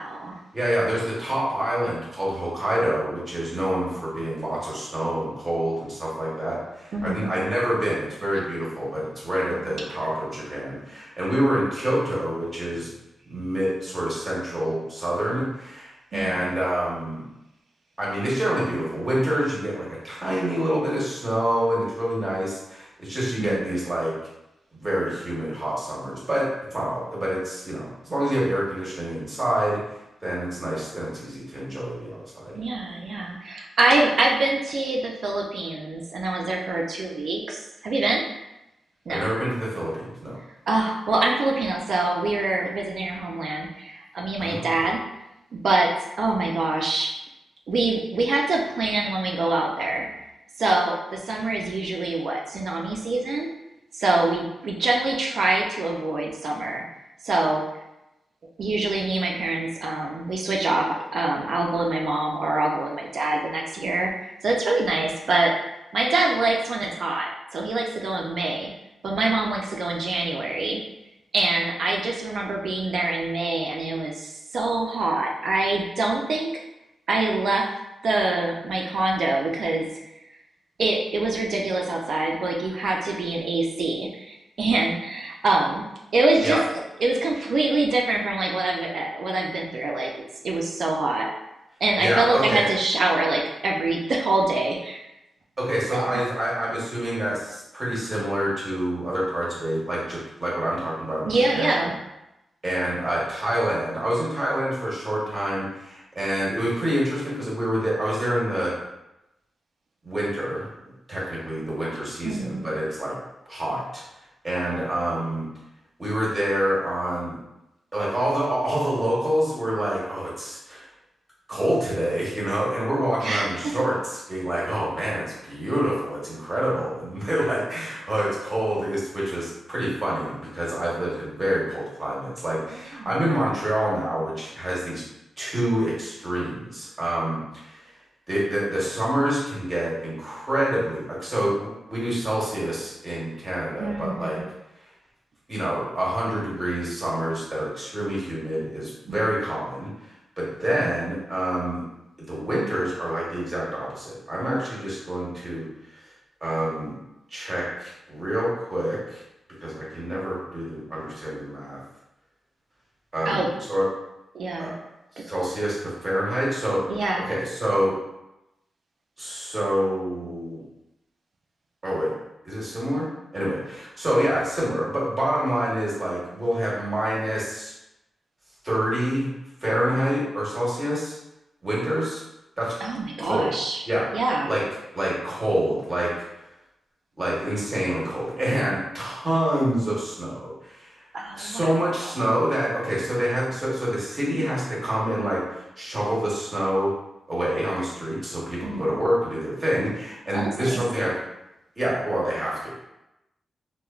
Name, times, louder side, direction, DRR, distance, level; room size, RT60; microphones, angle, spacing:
voice 1, 0.0-0.4 6.9-7.3 9.5-9.9 16.1-16.4 23.4-23.7 32.5-38.2 39.1-39.2 40.7-45.0 45.5-45.9 46.2-47.1 47.7-50.1 50.6-53.5 54.0-56.8 57.2-57.6 58.6-64.1 64.4-65.5 65.9-68.7 69.0-70.8 71.3-76.5 77.1-77.7 78.0-79.9 80.8-85.8 86.1-86.6 87.0-90.1 90.4-91.3 91.8-95.0 95.9-96.2 101.2-101.9 112.2-112.6 123.2-123.7 133.0-133.2 143.8-144.4 149.1-149.4 150.7-151.0 163.3-163.5 164.3-164.7 166.9-167.3 182.8-183.8 184.1-184.5 191.1-191.7 192.2-192.3 198.6-199.0 200.3-200.8, right 2 dB, 65° right, 0 dB, 0.4 m, -25 dB
voice 2, 0.5-12.9 13.3-17.2 18.0-24.1 24.7-29.8 30.2-32.5 39.1-40.3 44.4-44.9 86.4-86.6 92.0-92.7 95.6-101.8 102.6-108.7 110.0-110.7 111.1-113.1 113.5-114.0 114.4-115.4 116.0-117.3 117.9-120.8 121.5-135.0 135.4-137.4 137.6-137.8 138.3-144.4 145.5-149.9 150.4-151.8 152.3-155.7 156.4-156.9 157.3-159.2 159.6-161.8 163.1-163.9 164.6-164.7 165.2-166.8 167.2-167.9 169.2-170.6 171.8-172.1 172.4-173.1 173.3-177.7 178.6-179.3 179.6-181.1 181.6-182.2 182.6-182.8 183.2-183.5 183.8-184.1 184.5-184.6 184.9-186.1 187.2-191.0 191.4-196.9 197.3-201.2 201.8-202.7, right 1 dB, 25° right, -6 dB, 1.0 m, -27 dB
3.0 x 2.1 x 2.3 m, 0.91 s
wide cardioid pair, 130°, 0 cm